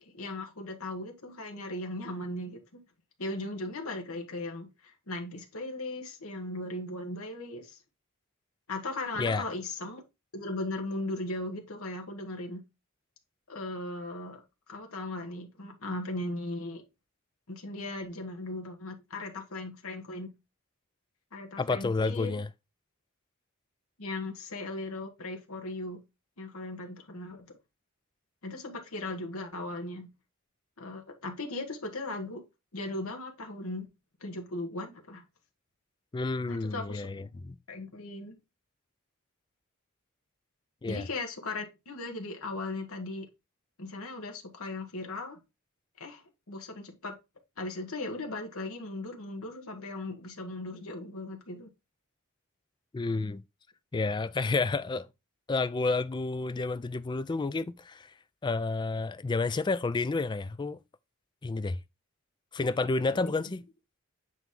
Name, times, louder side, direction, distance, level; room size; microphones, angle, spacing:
voice 1, 0.0-2.8 3.2-7.8 8.7-10.0 10.3-12.6 13.5-14.4 14.7-16.8 17.5-20.3 21.3-22.4 24.0-26.0 26.4-27.5 28.4-30.1 30.8-32.4 32.7-33.9 34.2-35.2 36.5-37.1 37.7-38.4 40.9-43.3 43.8-45.4 46.0-47.1 47.6-51.7 63.1-63.3, left 2 dB, 70° left, 1.4 m, -38 dB
voice 2, 21.6-22.5 36.1-37.6 40.8-41.0 52.9-53.4 53.9-55.1 55.5-58.1 58.4-60.8 61.4-61.8 62.5-63.6, left 3 dB, 20° left, 0.3 m, -30 dB
9.0 x 3.1 x 3.7 m
head